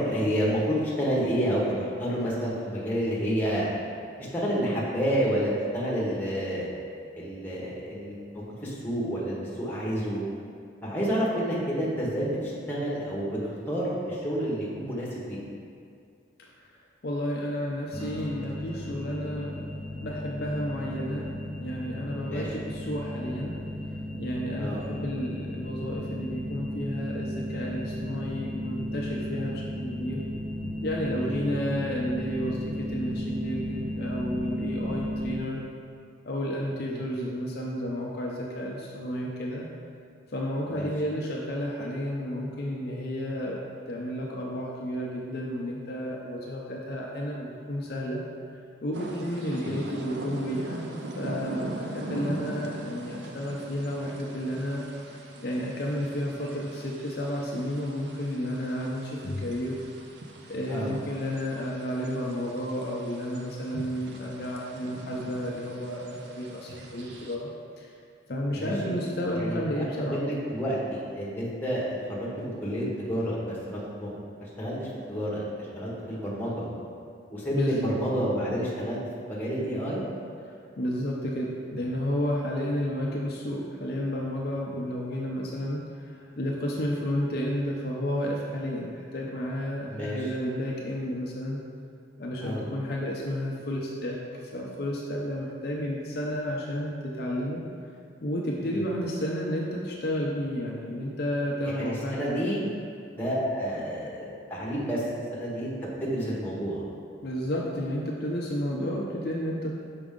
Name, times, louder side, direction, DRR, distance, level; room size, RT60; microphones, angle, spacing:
voice 1, 0.0-3.7 4.3-6.7 7.1-10.2 10.8-13.4 13.7-15.4 22.3-22.7 24.6-24.8 31.2-31.4 36.8-37.0 40.7-40.9 49.6-49.8 60.7-61.0 68.5-68.9 69.3-71.8 72.1-74.1 74.6-76.7 77.3-79.0 79.3-80.0 89.9-90.2 92.4-92.6 98.6-98.8 101.8-102.6 103.1-105.0 105.3-106.8, equal, 10° left, -6 dB, 1.1 m, -29 dB
voice 2, 17.0-19.6 20.0-23.6 24.2-30.2 30.6-35.6 36.2-39.7 40.3-43.6 43.9-48.2 48.8-50.8 51.2-54.9 55.4-59.8 60.5-67.5 67.8-67.9 68.3-70.2 77.5-77.9 80.4-91.6 92.2-94.2 94.5-97.6 98.2-102.5 107.2-109.8, equal, 50° left, -3 dB, 0.6 m, -31 dB
sound 1, 17.9-35.4, equal, 15° right, 0.8 m, -34 dB
sound 2, 48.9-67.4, right 2 dB, 60° right, 0.5 m, -41 dB
6.0 x 4.7 x 3.7 m, 2.3 s
head